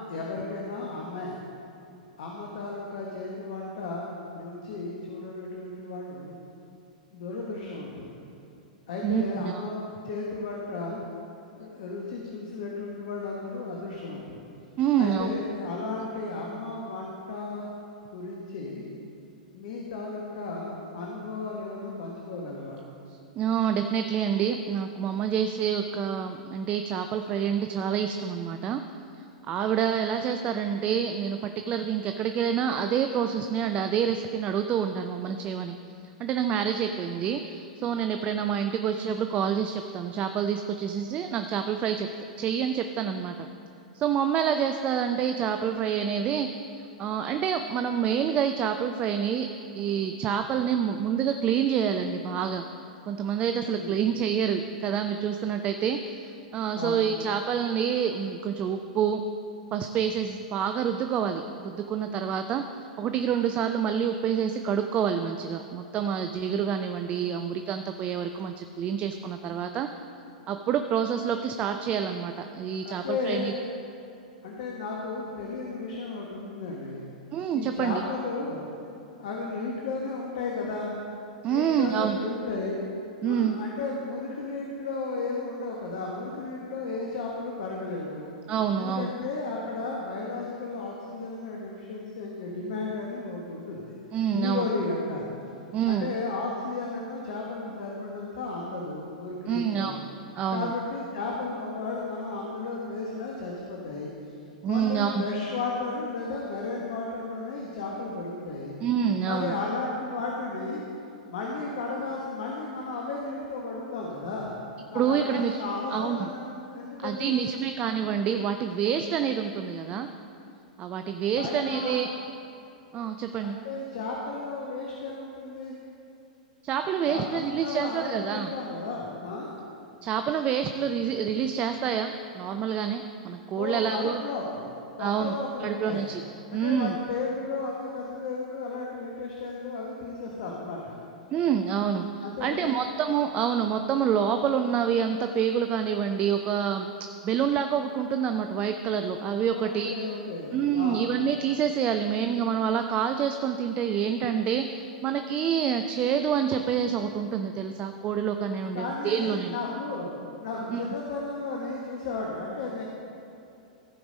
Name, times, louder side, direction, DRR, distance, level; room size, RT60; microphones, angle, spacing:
voice 1, 0.1-1.4 2.2-6.4 7.1-8.1 8.9-11.0 11.5-14.4 15.0-17.7 18.1-18.8 19.5-22.8 53.7-54.0 56.8-57.1 72.8-73.6 74.4-77.0 77.5-78.7 79.2-80.9 81.5-82.8 83.2-88.3 88.8-93.9 94.3-95.3 95.9-100.0 100.5-104.1 104.6-108.8 109.2-110.8 111.3-114.5 114.9-117.8 121.4-122.0 123.4-125.8 127.1-129.5 133.5-136.0 136.5-141.0 141.9-142.7 149.4-151.1 158.6-160.1 160.4-162.8, left 3 dB, 65° left, -2 dB, 1.4 m, -34 dB
voice 2, 9.0-9.6 14.8-15.3 23.4-28.8 29.5-35.7 36.2-42.1 42.4-43.5 43.9-46.5 46.7-49.5 49.7-52.6 53.1-59.2 59.7-62.6 63.0-69.9 70.5-73.5 77.3-78.0 81.4-82.2 83.2-83.6 88.5-89.1 94.1-94.7 95.7-96.1 99.5-100.0 100.4-100.7 104.6-105.3 108.8-109.5 114.9-115.6 115.9-116.3 117.0-120.1 120.8-122.1 122.9-123.6 126.6-128.5 130.0-134.2 135.0-135.3 135.6-136.2 136.5-137.0 141.3-146.9 147.2-149.9 150.5-159.6 160.7-160.9, right 8 dB, 30° right, 7 dB, 0.5 m, -27 dB
15.0 x 5.2 x 5.1 m, 2.7 s
hypercardioid pair, 105°, 4 cm